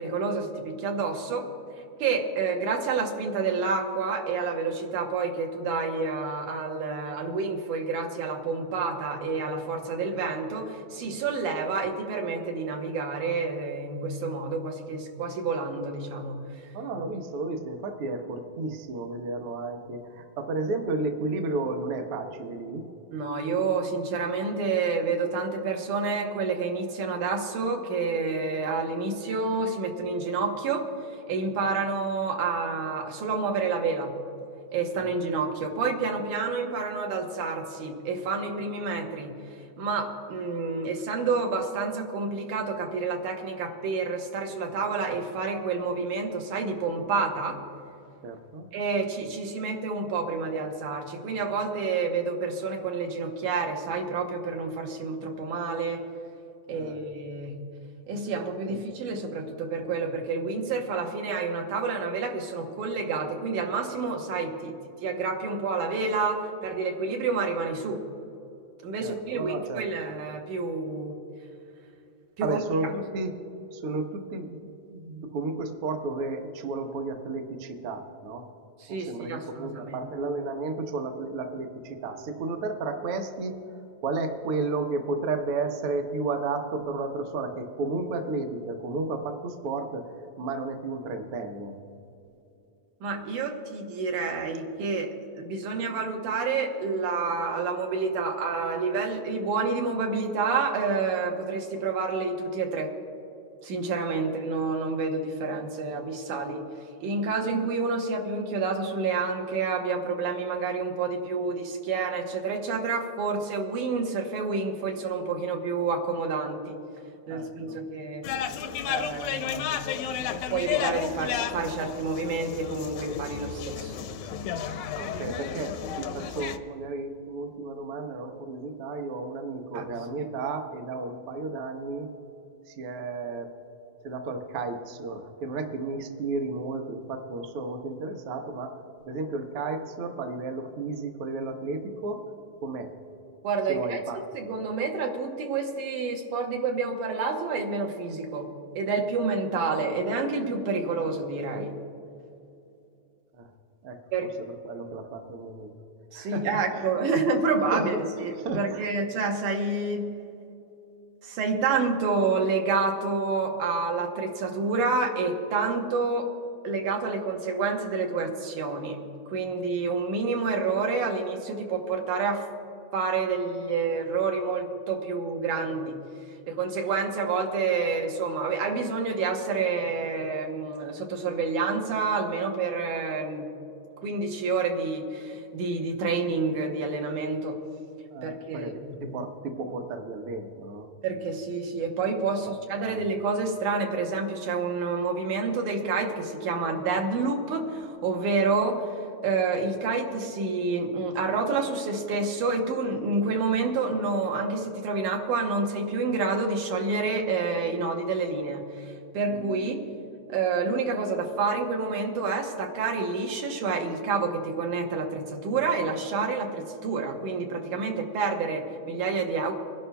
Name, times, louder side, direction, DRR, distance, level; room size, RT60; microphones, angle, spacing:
voice 1, 0.0-1.5 2.0-16.4 23.1-30.9 31.3-34.2 34.7-39.3 39.8-47.6 48.7-56.0 56.7-57.6 58.1-64.7 65.0-68.0 68.8-71.2 72.4-72.6 78.8-80.1 93.0-102.9 103.6-106.6 107.0-116.8 117.3-119.7 120.5-124.0 129.7-129.9 130.2-130.3 143.4-144.0 144.3-151.7 154.1-154.3 156.1-160.1 161.2-166.3 166.6-169.0 169.3-172.4 172.9-176.0 176.5-183.5 184.0-187.6 188.2-188.7 189.0-189.2 191.0-209.9 210.3-219.5, right 4 dB, 90° right, 2 dB, 2.6 m, -28 dB
voice 2, 16.7-22.9 35.0-35.1 48.2-48.7 56.7-57.0 58.7-58.8 69.0-69.8 72.4-73.3 73.7-78.4 78.9-83.6 84.0-90.1 90.4-91.8 104.2-104.3 117.3-117.8 125.0-132.1 132.7-133.5 134.0-138.7 139.0-142.3 142.6-142.9 143.7-144.2 153.4-153.5 153.8-154.0 154.6-155.7 156.1-156.5 156.7-156.9 157.7-158.0 158.4-158.9 188.1-190.9 192.5-193.0, right 3 dB, 65° right, 4 dB, 1.5 m, -33 dB
sound 1, 118.2-126.6, left 8 dB, 90° left, 2.0 m, -32 dB
29.5 x 11.0 x 2.3 m, 2.7 s
omnidirectional pair, 3.4 m